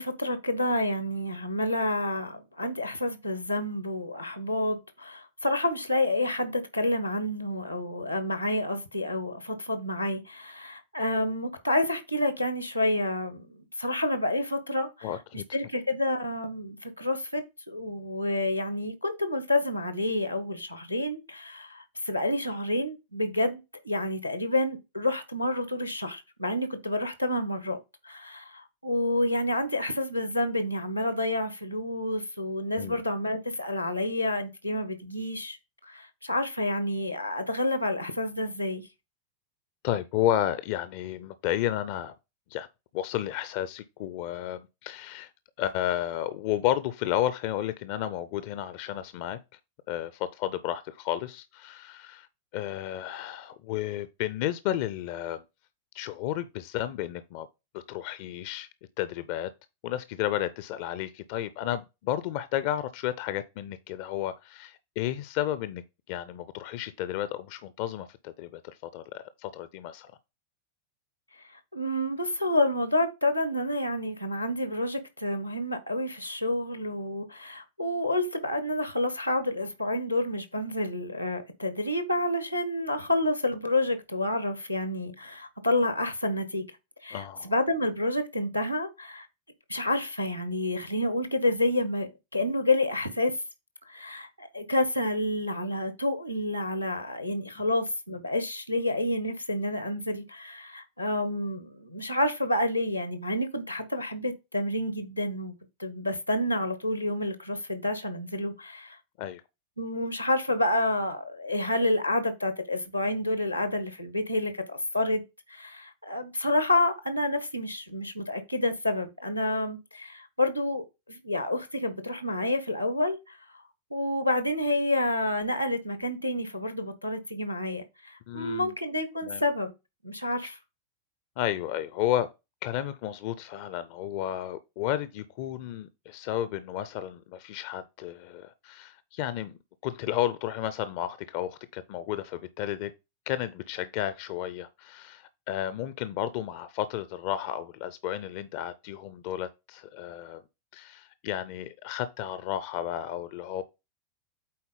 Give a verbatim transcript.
فترة كده يعني عمّالة عندي إحساس بالذنب وإحباط، بصراحة مش لاقية أي حد أتكلم عنه أو معاه قصدي أو أفضفض معاه، آمم، وكنت عايزة أحكي لك يعني شوية. بصراحة أنا بقى لي فترة آه أكيد طبعًا. مشتركة كده في CrossFit ويعني كنت ملتزمة عليه أول شهرين، بس بقى لي شهرين بجد يعني تقريبًا رُحت مرّة طول الشهر، مع إني كنت باروح تمن مرات. ويعني عندي إحساس بالذنب إني عمّالة أضيّع فلوس، والناس إمم. برضه عمّالة تسأل عليَّ أنتِ ليه ما بتجيش؟ مش عارفة يعني أتغلب على الإحساس ده إزاي؟ طيب هو يعني مبدئيًا أنا يعني واصل لي إحساسِك و آآ وبرضه في الأول خلّيني أقول لِك إن أنا موجود هنا علشان أسمعِك، آآ فضفضي براحتك خالص. آآ وبالنسبة لل شعورِك بالذنب إنِّك ما بتروحيش التدريبات وناس كتيرة بدأت تسأل عليكِ، طيب أنا برضه محتاج أعرف شوية حاجات منِّك كده، هو إيه السبب إنِّك يعني ما بتروحيش التدريبات أو مش منتظمة في التدريبات الفترة ال الفترة دي مثلًا؟ إمم، بُص هو الموضوع ابتدى إن أنا يعني كان عندي project مهم أوي في الشغل و وقُلت بقى إن أنا خلاص هاقعد الأسبوعين دول مش بانزل آآ التدريب علشان أخلّص الproject وأعرف يعني أطلّع أحسن نتيجة. بس آه. بعد ما الproject انتهى مش عارفة يعني خلّيني أقول كده زي ما كإنه جالي إحساس كسل، على تُقل، على يعني خلاص ما بقاش ليّا أي نِفْس إن أنا أنزل. آمم، مش عارفة بقى ليه يعني، مع إني كنت حتى باحب التمرين جدًا، وكنت باستنى على طول يوم الCrossfit ده عشان أنزله، أيوه. ومش عارفة بقى هل القعدة بتاعة الأسبوعين دول، القعدة اللي في البيت هي اللي كانت أثّرت؟ آآ، بصراحة أنا نَفْسي مش مش متأكدة السبب. أنا برضه ف يع أختي كانت بتروح معايا في الأول، وبعدين هي نقلت مكان تاني، فبرضه بطّلت تيجي معايا، إمم. ممكن ده يكون تمام. سبب، مش عارفة. أيوه، أيوه. هو كلامِك مضبوط فعلًا، هو وارد يكون السبب إنه مثلًا ما فيش حد يعني كنتِ الأول بتروحي مثلًا مع أختِك أو أختِك كانت موجودة، فبالتالي دي كانت بتشجّعِك شوية. آآ ممكن برضه مع فترة الراحة أو الأسبوعين اللي أنتِ قعدتيهم دُولة آآ يعني أخدتِ على الراحة بقى أو اللي هو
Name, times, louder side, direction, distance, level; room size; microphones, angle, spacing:
voice 1, 0.0-15.1 15.5-27.8 28.0-35.6 35.8-38.9 71.7-86.7 87.0-89.3 89.7-93.4 93.9-105.5 105.8-109.0 109.8-115.2 115.5-120.8 121.1-123.4 123.9-129.7 130.0-130.6, left 1 dB, 90° left, 1.1 m, -29 dB
voice 2, 15.0-15.5 32.8-33.0 39.8-42.1 42.5-42.7 42.9-45.3 45.6-49.4 49.9-52.3 52.5-55.4 55.9-57.5 57.7-58.7 59.0-59.5 59.8-70.1 87.1-87.5 109.2-109.4 128.3-128.7 129.2-129.4 131.4-132.3 132.6-142.9 143.3-150.4 150.7-153.6, left 12 dB, 45° left, 0.5 m, -32 dB
8.5 x 4.1 x 3.8 m
figure-of-eight pair, 90°, 0 cm